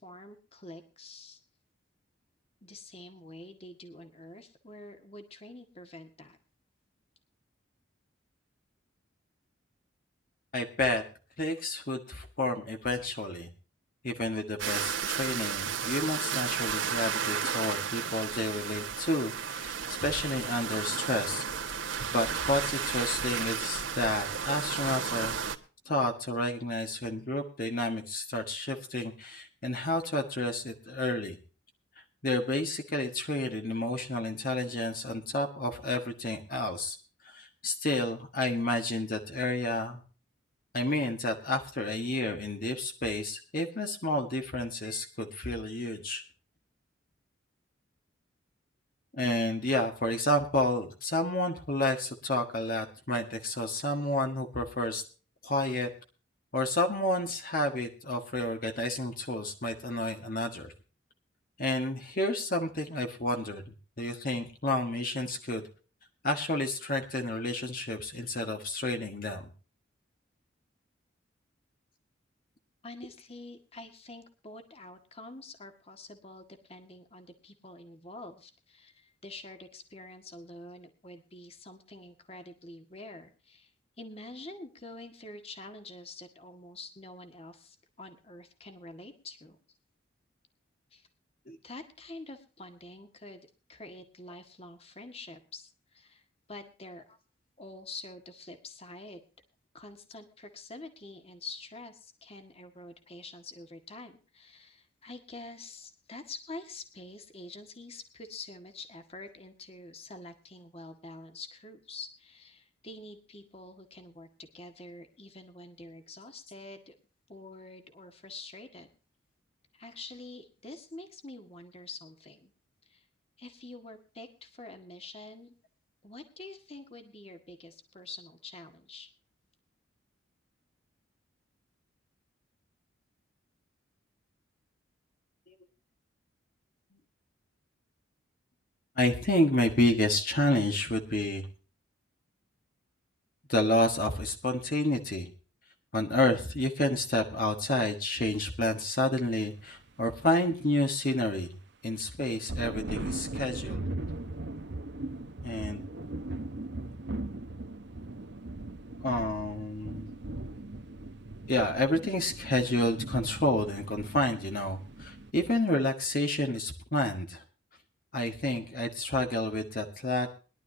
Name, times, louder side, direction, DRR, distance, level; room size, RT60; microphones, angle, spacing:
voice 1, 0.0-1.4 2.6-6.4 72.8-83.7 84.0-89.6 90.9-91.1 91.6-97.2 97.6-99.2 99.7-117.0 117.3-118.9 119.7-122.5 122.8-123.0 123.4-125.5 126.0-129.1, left 2 dB, 30° left, 7 dB, 1.7 m, -47 dB
voice 2, 10.5-11.0 11.4-13.5 14.0-21.4 21.7-21.8 22.1-25.4 25.8-31.4 32.2-37.0 37.2-40.0 40.7-46.2 49.1-55.0 55.4-55.9 56.5-60.7 61.6-63.6 64.0-65.7 66.2-69.5 91.5-91.6 135.5-135.6 139.0-141.5 143.5-145.3 145.9-151.6 151.8-153.8 155.4-155.8 159.0-160.1 161.5-167.4 168.1-170.3, left 1 dB, 45° left, 5 dB, 1.7 m, -30 dB
sound 1, 14.6-25.6, right 7 dB, 80° right, 1.4 m, -33 dB
sound 2, 149.3-149.4 149.8-150.1 152.2-165.3, right 2 dB, 60° right, 1.0 m, -39 dB
21.5 x 11.5 x 2.8 m, 0.35 s
head